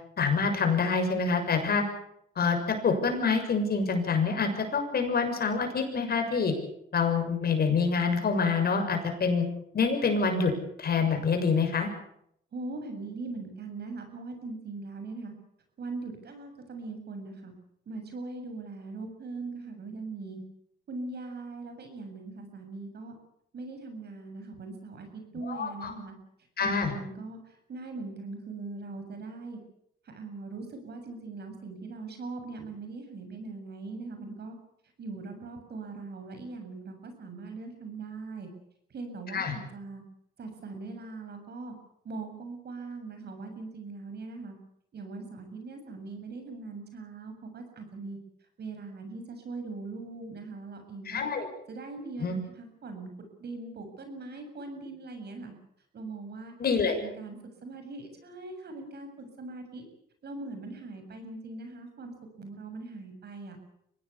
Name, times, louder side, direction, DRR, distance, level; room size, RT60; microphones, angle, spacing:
voice 1, 0.2-1.8 2.4-6.5 6.9-9.4 9.7-10.5 10.8-11.9 25.5-25.9 26.6-26.9 39.3-39.5 51.1-51.5 52.2-52.4 56.6-57.0, left 5 dB, 50° left, 5 dB, 6.8 m, -26 dB
voice 2, 12.5-15.3 15.8-17.5 17.9-20.4 20.9-23.2 23.5-26.1 26.6-29.6 30.0-34.6 35.0-38.5 38.9-40.0 40.4-41.8 42.0-44.6 44.9-48.2 48.6-51.3 51.7-53.1 53.4-55.5 55.9-56.5 57.0-59.9 60.2-63.6, right 3 dB, 55° right, 6 dB, 7.4 m, -41 dB
24.5 x 17.5 x 8.5 m, 0.74 s
cardioid pair, 90°, 20 cm